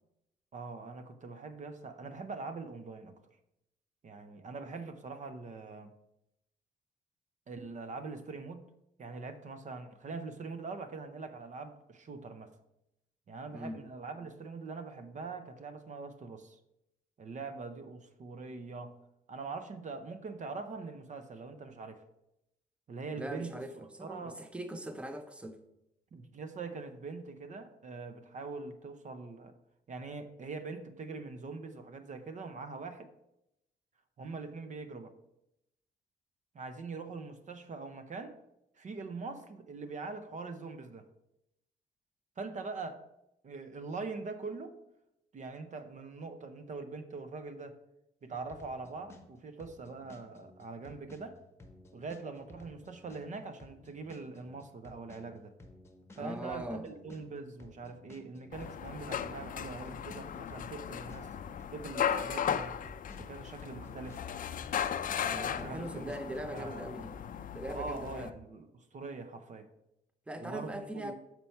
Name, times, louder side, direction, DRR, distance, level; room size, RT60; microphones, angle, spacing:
voice 1, 0.5-3.2 4.0-5.9 7.5-8.7 9.0-12.5 13.3-16.6 17.2-18.9 19.3-22.0 22.9-24.4 26.1-29.5 29.9-33.1 34.2-35.1 36.5-38.3 38.8-41.1 42.4-43.0 43.4-44.8 45.3-47.7 48.2-51.3 51.9-55.5 56.2-61.3 61.7-62.8 63.1-64.3 65.2-66.1 66.5-66.9 67.7-69.7 70.4-71.1, right 4 dB, 45° right, 9 dB, 0.7 m, -43 dB
voice 2, 13.5-13.9 23.2-25.6 56.2-56.9 65.6-67.1 67.5-68.3 70.3-71.1, right 1 dB, 5° right, 8 dB, 0.6 m, -41 dB
sound 1, 48.3-66.5, left 2 dB, 15° left, 1.0 m, -55 dB
sound 2, 58.5-68.3, left 8 dB, 50° left, 0.4 m, -37 dB
6.9 x 4.5 x 4.3 m, 0.85 s
cardioid pair, 95°, 17 cm